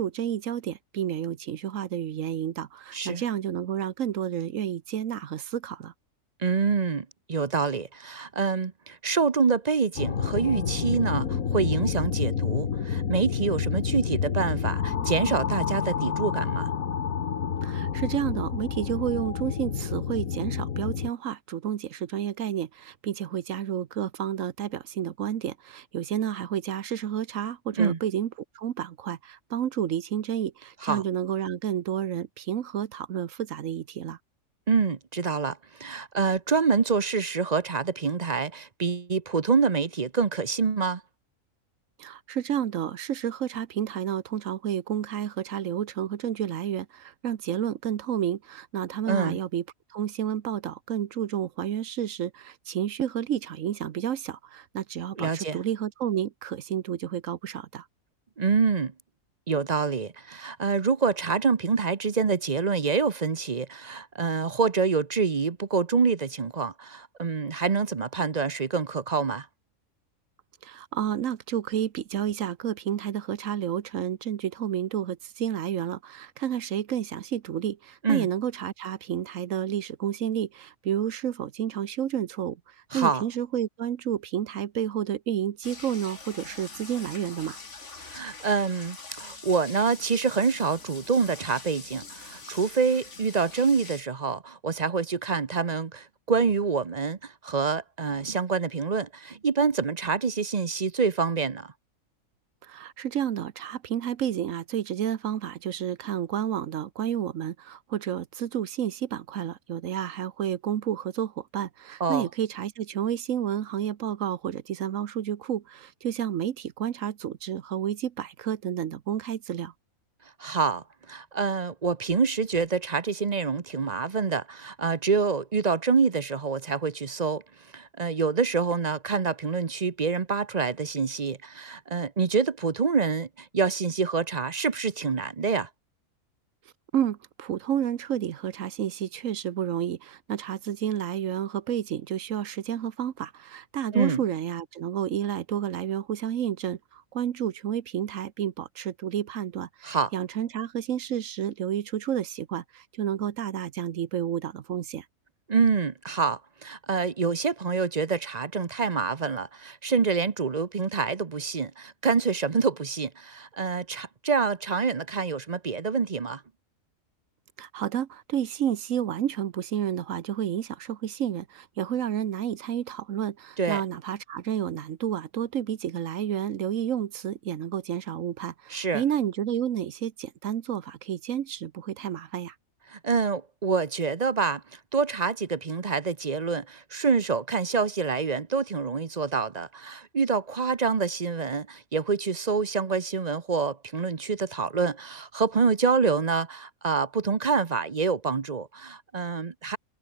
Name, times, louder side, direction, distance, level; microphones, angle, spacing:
voice 1, 0.0-5.9 17.6-28.3 28.5-34.2 42.0-49.6 49.9-57.9 70.6-87.6 102.6-119.7 136.9-155.0 167.6-182.5, right 10 dB, 70° right, 1.2 m, -30 dB
voice 2, 6.4-16.7 27.8-28.0 30.8-31.0 34.7-41.0 49.1-49.4 55.2-55.6 58.4-58.9 59.5-69.5 78.0-78.3 82.9-83.2 88.1-101.7 112.0-112.3 120.4-127.4 127.7-135.7 143.9-144.2 149.8-150.1 155.5-166.4 173.6-173.8 178.7-179.0 182.9-184.6 184.9-199.8, right 5 dB, 35° right, 0.9 m, -26 dB
sound 1, 10.0-21.1, left 7 dB, 80° left, 1.8 m, -29 dB
sound 2, 85.6-94.0, left 4 dB, 55° left, 3.0 m, -44 dB
omnidirectional pair, 1.5 m